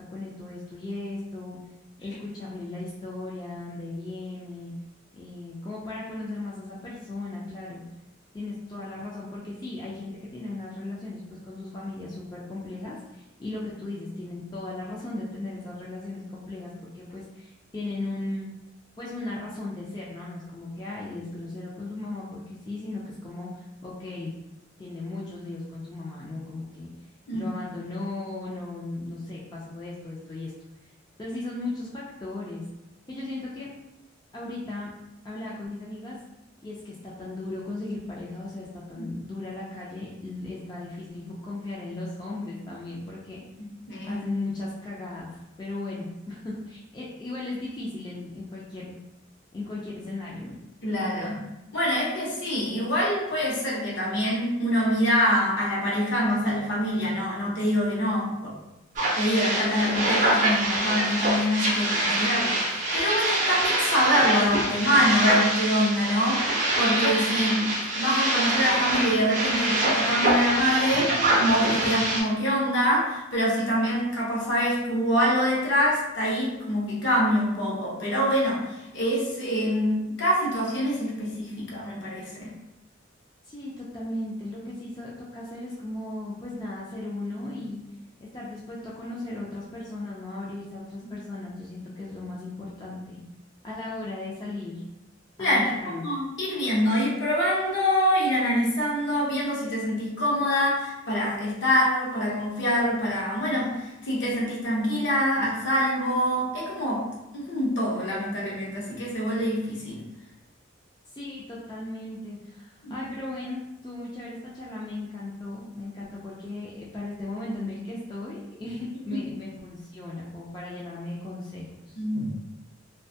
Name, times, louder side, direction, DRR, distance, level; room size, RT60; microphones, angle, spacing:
voice 1, 0.1-1.6 2.0-4.7 5.1-7.8 8.3-18.5 19.0-24.3 24.8-26.9 27.3-30.5 31.2-32.6 33.1-33.7 34.3-34.9 35.2-36.2 36.6-43.4 44.1-45.3 45.6-49.0 49.5-50.6 83.5-87.8 88.2-93.2 93.6-94.8 95.4-96.0 111.1-122.0, left 2 dB, 20° left, -6 dB, 0.4 m, -36 dB
voice 2, 43.6-44.2 50.8-51.4 51.7-58.5 59.2-67.7 68.0-71.1 71.4-78.7 78.9-82.5 95.4-103.7 104.0-107.0 107.3-110.0 112.8-113.0 119.1-119.2 122.0-122.3, equal, 65° left, -4 dB, 0.8 m, -25 dB
sound 1, 59.0-72.2, right 1 dB, 40° right, 0.5 m, -25 dB
2.4 x 2.2 x 2.6 m, 0.95 s
head